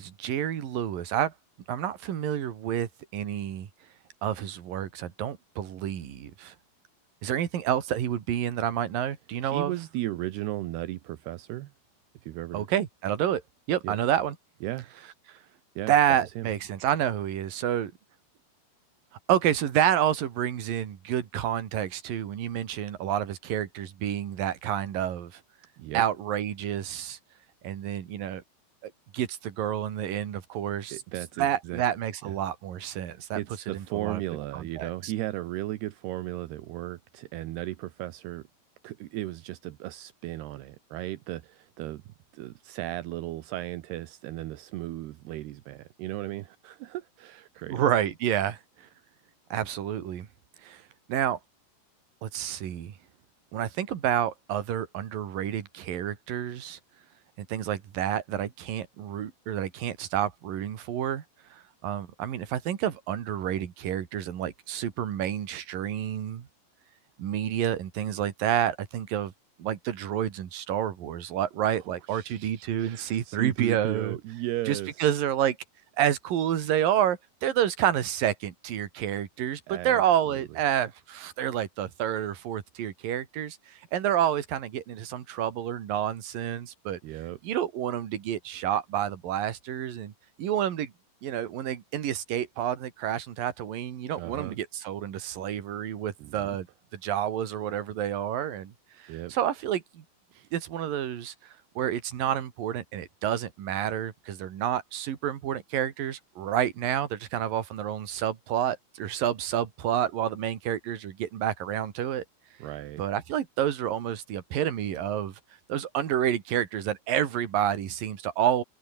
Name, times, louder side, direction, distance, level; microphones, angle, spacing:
voice 1, 0.0-1.3 1.7-3.7 4.2-6.5 7.2-9.7 12.5-13.4 13.7-14.4 15.9-17.9 19.3-25.4 25.9-27.2 27.6-28.4 28.8-31.0 31.4-33.4 33.7-34.2 34.5-35.1 47.7-48.6 49.5-50.3 50.6-50.8 51.1-51.4 52.2-52.9 53.5-56.8 57.4-61.2 61.5-66.5 67.2-69.3 69.6-74.2 74.7-75.6 76.0-87.0 87.4-90.1 90.4-90.9 91.2-96.7 96.9-98.7 99.0-100.0 100.5-101.3 101.8-112.2 113.0-115.4 115.7-118.6, right 10 dB, 60° right, 3.7 m, -29 dB
voice 2, 9.4-11.7 12.2-12.7 13.8-14.0 14.6-14.9 15.8-16.5 25.8-26.0 30.9-31.8 32.2-32.4 33.4-38.5 38.8-47.8 71.8-75.1 79.7-80.0 80.3-80.4 87.0-87.4 94.2-94.6 96.2-96.6 99.1-99.3 100.3-100.5 112.6-113.0, right 16 dB, 80° right, 3.0 m, -36 dB
omnidirectional pair, 4.8 m